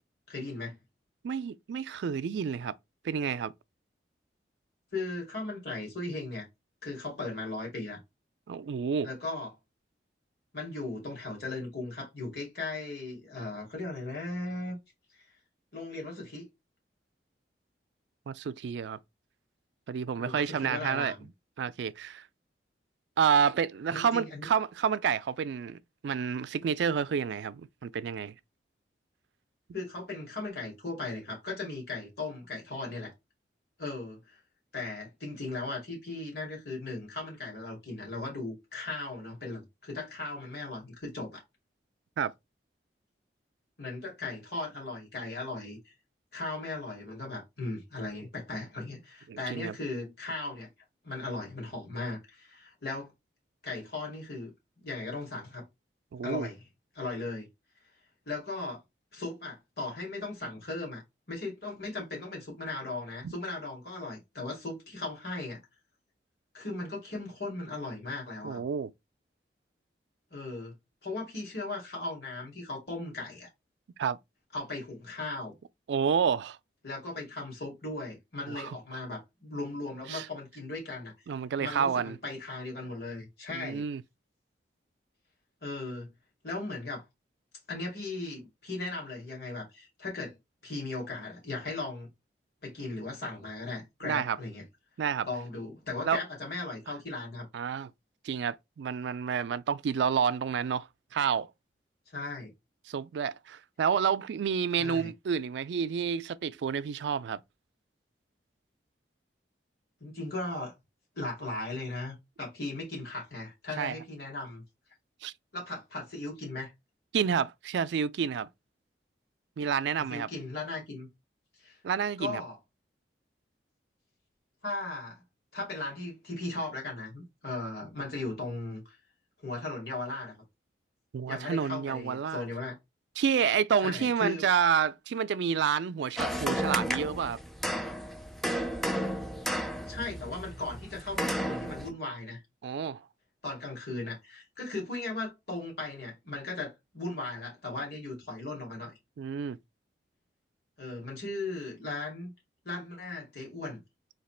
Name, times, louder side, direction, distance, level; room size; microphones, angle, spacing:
voice 1, 0.3-0.8 4.9-6.5 6.8-8.0 9.0-9.5 10.5-14.8 15.2-15.3 15.7-16.5 20.2-21.3 23.9-24.5 29.7-33.1 33.8-34.4 34.7-41.4 43.8-45.9 46.3-50.7 51.0-53.1 53.6-54.5 54.8-55.6 56.2-56.6 56.9-57.5 58.3-58.8 59.1-61.0 61.3-65.6 66.5-68.6 70.3-70.7 71.0-73.5 74.5-75.6 76.8-81.1 81.6-83.8 85.6-86.1 86.4-87.0 87.7-90.3 90.6-92.1 92.6-94.7 95.2-97.4 102.1-102.5 104.8-105.1 110.0-110.7 111.1-114.6 115.5-116.7 120.1-121.1 121.6-121.8 122.2-122.6 124.6-125.2 125.5-129.0 129.4-130.3 131.3-132.7 133.8-134.5 139.9-142.4 143.4-148.9 150.8-152.3 152.6-153.8, left 2 dB, 60° left, 2.3 m, -37 dB
voice 2, 1.2-2.7 3.0-3.5 8.5-9.1 18.3-19.0 19.9-21.1 21.6-22.2 23.2-25.8 26.0-28.3 42.2-42.3 49.3-49.7 56.1-56.5 63.2-63.3 68.4-68.9 74.0-74.2 75.9-76.6 78.5-78.8 80.1-80.3 81.3-82.2 83.5-84.0 94.0-94.4 95.0-95.3 96.0-96.2 97.5-97.9 98.2-101.5 102.9-107.4 113.8-114.0 115.2-115.3 117.1-118.5 119.6-120.3 121.8-122.4 131.1-132.4 133.2-137.4 142.6-143.0 149.2-149.6, right 7 dB, 75° right, 0.3 m, -29 dB
sound 1, 136.2-141.9, equal, ahead, 0.3 m, -33 dB
4.0 x 2.8 x 4.3 m
head